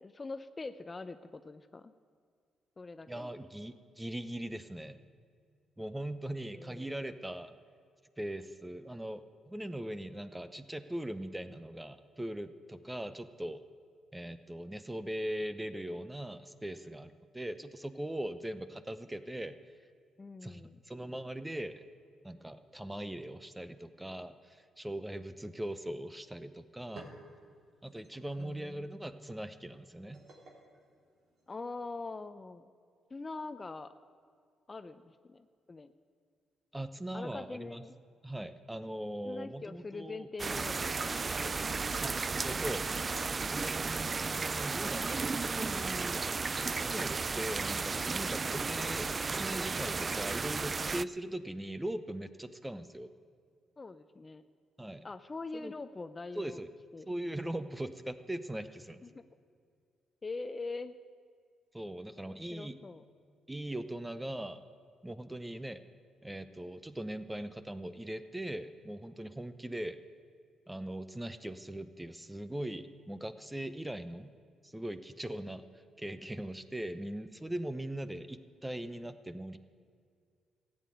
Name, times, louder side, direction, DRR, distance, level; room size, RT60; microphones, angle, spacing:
voice 1, 0.0-1.9 2.8-3.3 6.5-6.9 20.2-20.8 28.4-28.9 31.5-32.6 33.1-33.9 34.7-35.9 37.1-37.9 39.3-41.2 53.8-54.4 55.0-56.6 56.9-57.1 59.0-59.2 60.2-60.9 62.2-63.0, left 3 dB, 25° left, 12 dB, 0.5 m, -43 dB
voice 2, 3.1-5.0 5.8-7.5 8.2-13.6 14.1-19.6 20.4-21.8 22.2-27.1 27.8-30.2 36.7-37.8 38.2-40.3 42.0-42.2 42.4-42.9 43.5-46.3 46.8-49.1 49.4-53.1 54.8-55.1 55.5-55.7 56.3-56.7 57.1-59.0 61.7-62.8 63.5-64.6 65.0-65.8 66.2-70.0 70.7-74.3 74.6-79.6, right 1 dB, 10° right, 12 dB, 0.7 m, -40 dB
sound 1, 26.7-31.8, right 2 dB, 70° right, 3.5 m, -57 dB
sound 2, 40.4-51.0, right 4 dB, 30° right, 0.3 m, -34 dB
14.5 x 8.6 x 9.1 m, 2.2 s
cardioid pair, 90°, 0 cm